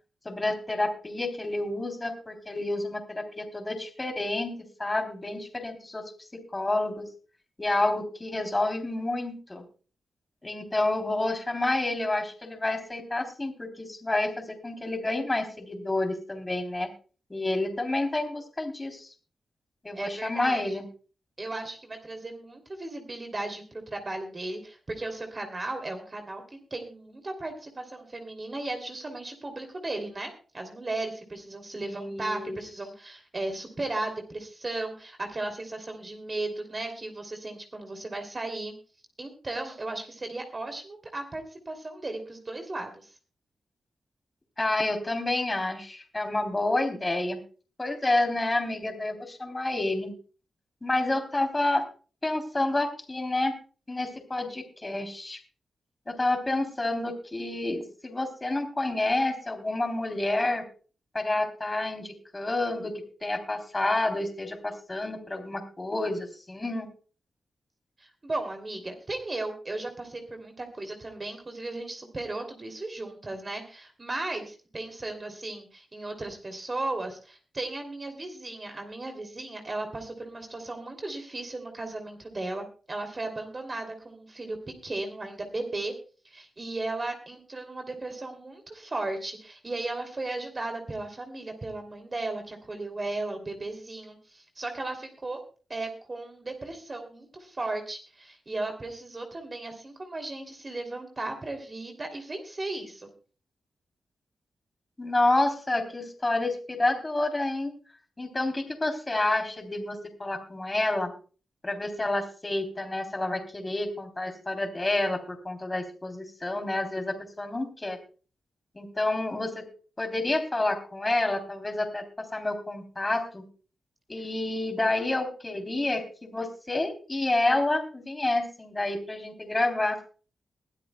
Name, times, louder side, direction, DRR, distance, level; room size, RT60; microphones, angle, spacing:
voice 1, 0.2-6.0 6.3-7.1 7.6-9.6 10.4-16.9 17.3-19.1 19.8-20.8 31.8-32.6 44.6-47.4 47.8-50.1 50.8-51.8 52.2-53.5 53.9-55.4 56.1-60.6 61.1-66.9 105.0-107.7 108.2-111.1 111.6-118.0 118.7-119.7 120.0-123.4 124.1-130.0, left 2 dB, 25° left, 5 dB, 3.5 m, -29 dB
voice 2, 19.9-20.8 21.4-38.7 39.2-43.1 68.0-84.6 84.8-85.9 86.2-95.4 95.7-103.1, right 2 dB, 35° right, 5 dB, 3.0 m, -36 dB
21.5 x 13.0 x 2.3 m, 0.38 s
cardioid pair, 80°, 0 cm